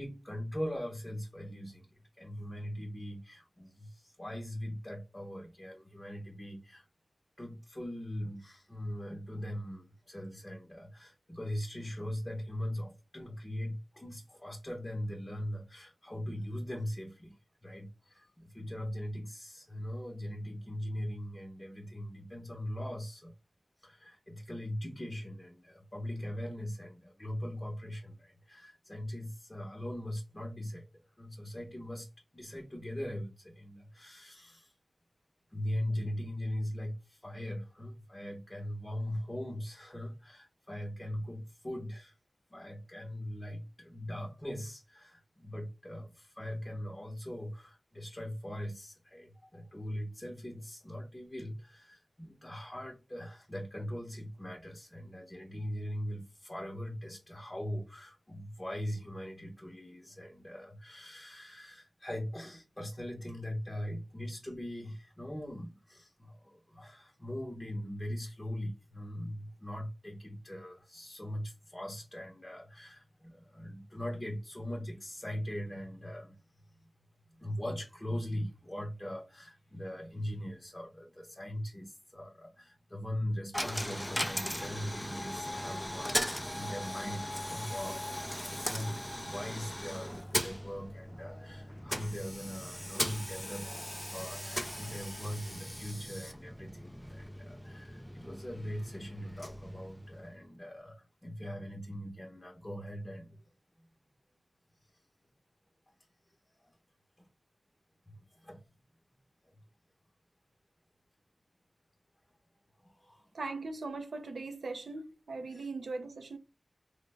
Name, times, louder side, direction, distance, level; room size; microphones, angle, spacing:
voice 1, 0.0-6.9 7.4-17.4 17.6-23.3 23.8-34.8 35.5-42.2 42.5-76.4 77.4-93.7 94.1-103.4 104.8-105.0 106.6-106.7 107.2-107.3 108.1-108.6 112.8-113.3 115.5-115.7, equal, 20° left, 0.7 m, -41 dB
Coin (dropping), 83.5-100.5, equal, 5° left, 0.3 m, -38 dB
voice 2, 113.3-116.4, right 3 dB, 90° right, 0.4 m, -39 dB
3.2 x 2.1 x 3.3 m
wide cardioid pair, 85°, 0 cm